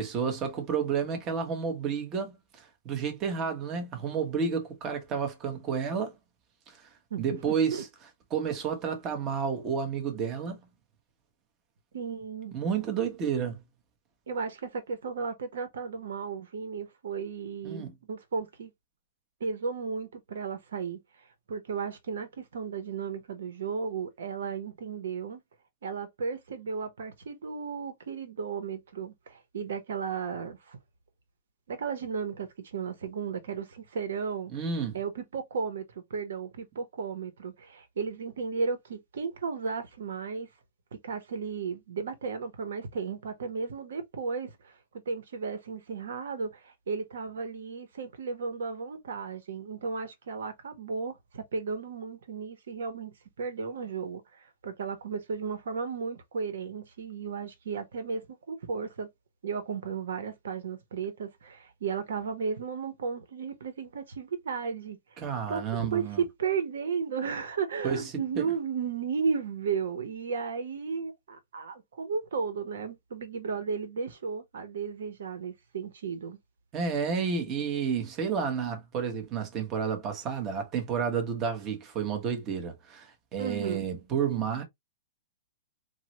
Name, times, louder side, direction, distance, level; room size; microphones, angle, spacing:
voice 1, 0.0-6.1 6.7-6.9 7.2-7.9 8.3-10.6 12.5-13.6 17.6-17.9 34.5-35.0 65.2-66.2 67.8-68.4 76.7-84.6, right 6 dB, 25° right, 0.9 m, -31 dB
voice 2, 7.1-7.8 11.9-12.5 14.3-18.7 19.4-21.0 21.5-25.4 25.8-30.8 31.7-34.5 34.9-40.5 41.0-44.8 45.1-59.1 59.4-76.4 83.4-83.9, right 5 dB, 80° right, 0.8 m, -34 dB
3.9 x 2.0 x 2.8 m
hypercardioid pair, 165°, 0 cm